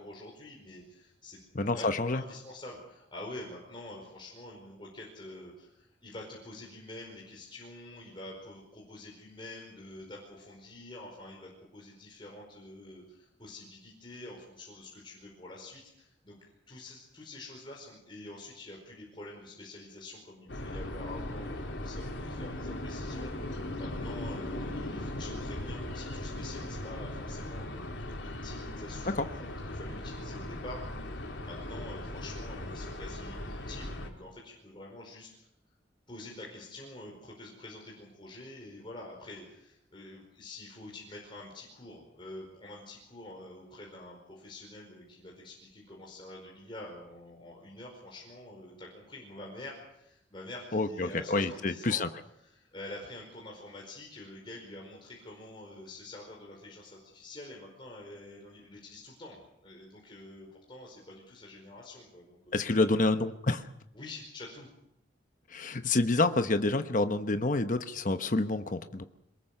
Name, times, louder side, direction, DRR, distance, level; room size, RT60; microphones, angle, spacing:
voice 1, 0.0-1.4 1.7-35.3 36.1-52.0 52.4-63.0 63.9-64.7, left 2 dB, 25° left, -2 dB, 4.9 m, -47 dB
voice 2, 1.5-2.2 29.1-29.3 50.7-52.1 62.5-63.6 65.5-69.0, left 2 dB, 45° left, 8 dB, 1.1 m, -28 dB
sound 1, 20.5-34.1, left 1 dB, 85° left, 3.8 m, -38 dB
23.0 x 20.0 x 6.7 m, 0.81 s
head